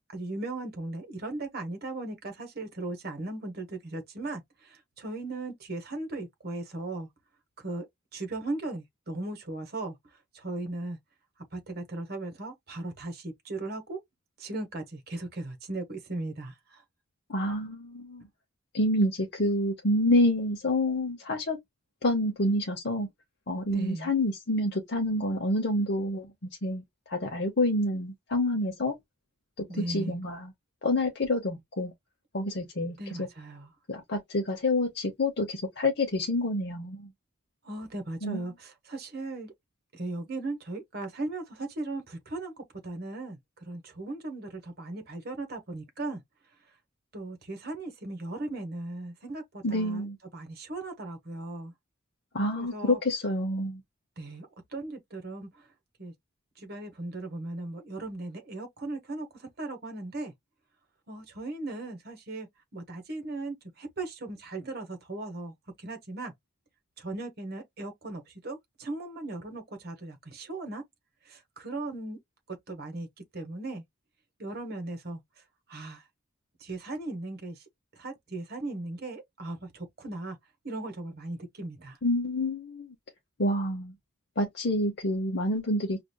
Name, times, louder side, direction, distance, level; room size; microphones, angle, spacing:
voice 1, 0.1-7.1 7.6-7.9 8.1-10.0 10.3-11.0 11.5-14.0 14.4-16.8 23.7-24.1 29.7-30.2 33.0-33.7 37.6-39.5 39.9-42.5 42.8-43.4 43.6-46.2 47.1-50.1 50.3-51.7 52.5-53.0 54.2-54.5 54.7-55.5 56.0-56.1 56.6-60.3 61.1-62.5 62.7-66.3 67.0-70.8 71.3-72.2 72.5-73.1 73.3-73.8 74.4-75.2 75.7-76.0 76.6-77.6 78.0-80.4 80.6-82.0, right 2 dB, 45° right, 1.1 m, -37 dB
voice 2, 17.3-18.2 18.7-21.6 22.0-23.1 23.5-26.3 26.6-26.8 27.1-28.9 29.6-30.5 30.8-31.9 32.3-33.3 33.9-37.1 38.2-38.4 49.6-50.2 52.3-53.8 82.0-82.9 83.4-83.9 84.4-86.0, left 1 dB, 50° left, 0.7 m, -28 dB
5.0 x 2.5 x 2.2 m
head